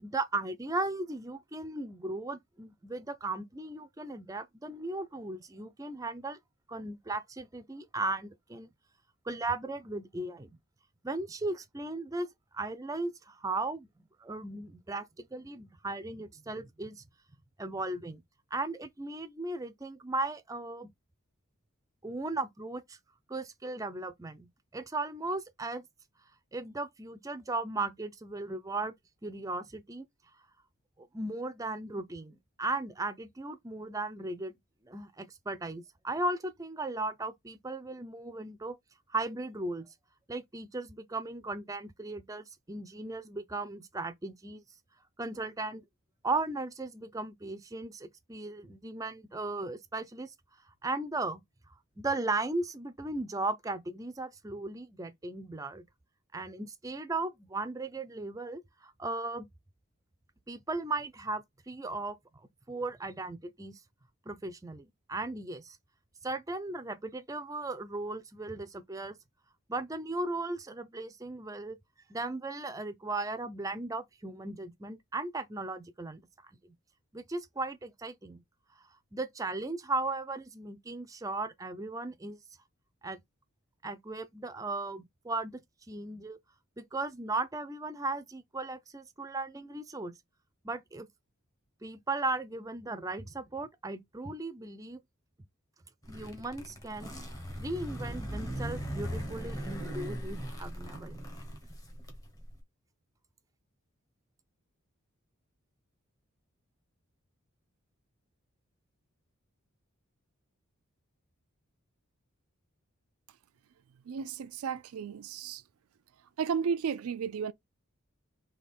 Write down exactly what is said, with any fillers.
The idea is you can grow with the company, you can adapt the new tools, you can handle complexity and can collaborate with AI. When she explained this, I realized how uh, drastically hiring itself is evolving, and it made me rethink my uh, own approach to skill development. It's almost as if the future job markets will reward curiosity more than routine and attitude more than rigid uh, expertise. I also think a lot of people will move into hybrid roles, like teachers becoming content creators, engineers become strategies consultant, or nurses become patients experiment uh, specialist, and the the lines between job categories are slowly getting blurred. And instead of one rigid label, uh, people might have three or four identities professionally. And yes, certain repetitive uh, roles will disappear, but the new roles replacing will them will require a blend of human judgment and technological understanding, which is quite exciting. The challenge, however, is making sure everyone is ac- equipped uh, for the change, because not everyone has equal access to learning resource. But if people are given the right support, I truly believe humans can reinvent themselves beautifully in ways we have never imagined. Yes, exactly. S- I completely agree with you.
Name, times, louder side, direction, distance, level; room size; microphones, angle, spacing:
voice 1, 0.0-6.4 6.7-8.7 9.2-10.5 11.0-13.9 14.2-17.0 17.6-18.2 18.5-20.9 22.0-23.0 23.3-25.9 26.5-28.9 29.2-30.0 31.0-34.5 34.9-38.8 39.1-39.9 40.3-44.6 45.2-45.8 46.2-50.3 50.8-51.4 52.0-55.8 56.3-59.5 60.5-62.2 62.7-63.8 64.3-65.8 66.2-69.2 69.7-71.8 72.1-76.3 77.1-78.4 78.8-78.9 79.1-82.4 83.0-83.2 83.8-85.6 85.9-86.4 86.8-90.1 90.6-91.1 91.8-95.0 96.1-97.1 97.6-101.2, right 2 dB, 15° right, 0.4 m, -36 dB
sound 1, 96.0-102.6, equal, 15° left, 1.0 m, -39 dB
voice 2, 114.0-115.6 116.4-117.5, right 6 dB, 90° right, 0.4 m, -33 dB
3.6 x 2.9 x 4.1 m
head